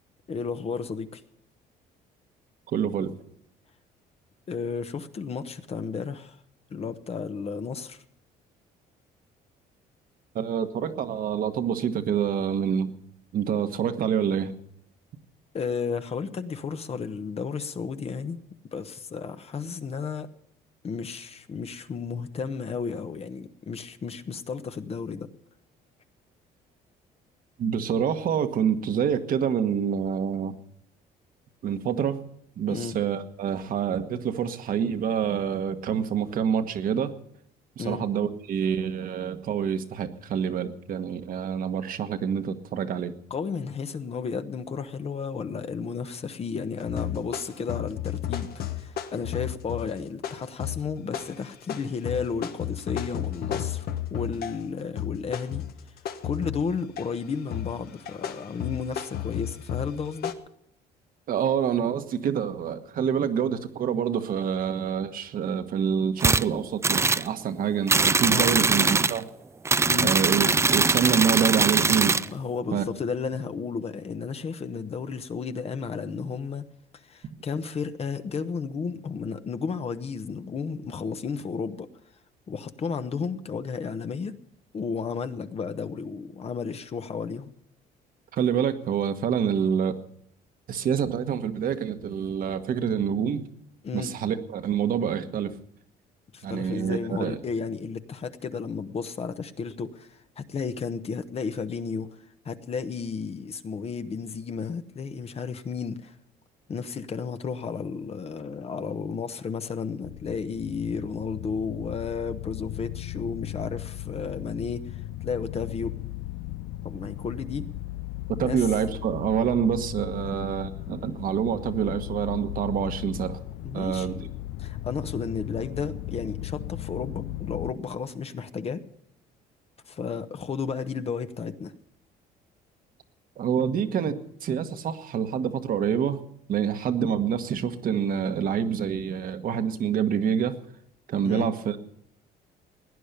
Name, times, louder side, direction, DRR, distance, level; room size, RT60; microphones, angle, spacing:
voice 1, 0.3-1.2 4.5-6.4 6.7-8.0 15.5-18.4 18.7-20.3 20.8-25.3 32.7-33.0 37.8-38.1 43.3-55.6 56.2-60.3 68.3-68.5 69.8-70.2 72.3-76.6 77.1-81.9 82.5-84.4 84.7-87.5 93.8-94.1 96.3-102.1 102.4-106.1 106.7-116.0 116.8-117.6 118.4-118.7 123.6-124.2 124.6-128.8 129.9-131.7 141.2-141.5, left 5 dB, 35° left, 10 dB, 1.0 m, -33 dB
voice 2, 2.7-3.1 10.3-12.9 13.3-14.5 27.6-30.5 31.6-32.2 32.6-37.1 37.8-43.1 61.3-69.3 70.0-72.2 72.7-72.8 88.3-89.9 90.7-93.5 93.9-95.5 96.4-97.4 118.4-123.4 123.7-124.1 133.4-136.2 136.5-140.5 141.1-141.8, right 8 dB, 55° right, 9 dB, 1.4 m, -27 dB
wax on wax off, 46.9-54.7 55.0-57.2 57.5-60.3, left 11 dB, 65° left, 1.3 m, -33 dB
sound 1, 66.2-66.4 66.8-67.3 67.9-69.2 69.7-72.3, right 4 dB, 15° right, 0.5 m, -22 dB
sound 2, 110.0-127.7, left 15 dB, 80° left, 0.5 m, -37 dB
17.5 x 10.0 x 6.7 m, 0.72 s
cardioid pair, 110°, 17 cm